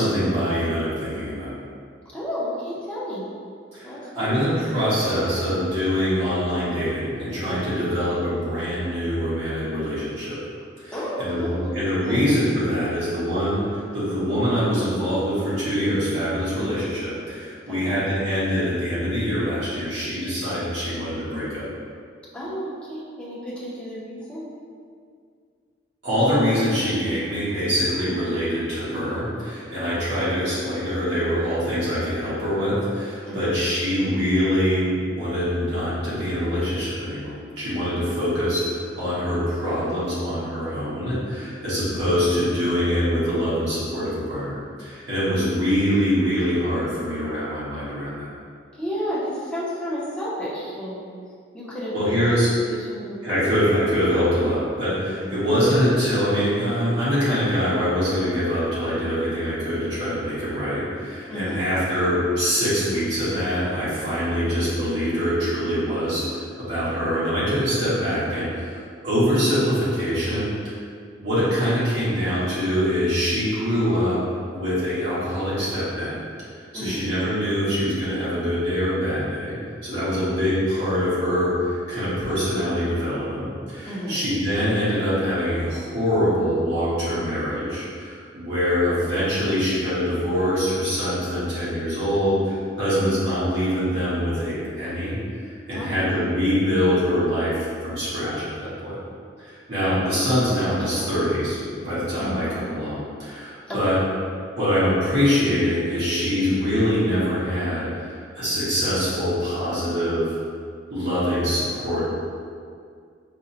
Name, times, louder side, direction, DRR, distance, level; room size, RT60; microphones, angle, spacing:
voice 1, 0.0-1.5 3.7-3.9 4.1-10.3 10.8-10.9 11.2-21.6 26.0-48.3 51.9-52.5 53.2-68.8 69.0-70.7 71.2-74.2 74.5-76.2 76.7-79.5 79.8-97.5 97.8-99.0 99.4-104.0 104.6-110.3 110.9-112.0, equal, 65° right, -11 dB, 1.4 m, -24 dB
voice 2, 2.1-3.2 3.8-4.5 10.9-11.7 12.0-12.2 16.5-16.7 17.7-18.0 22.3-24.4 30.3-30.4 33.3-33.5 48.7-51.0 51.5-52.4 52.7-53.5 55.2-55.4 61.3-61.6 76.7-77.1 80.0-80.3 83.8-84.2 93.0-93.1 95.7-96.3 100.2-100.4 100.9-101.1 102.2-102.4 103.7-104.0, equal, 5° left, -9 dB, 0.8 m, -32 dB
5.0 x 2.3 x 2.8 m, 2.2 s
head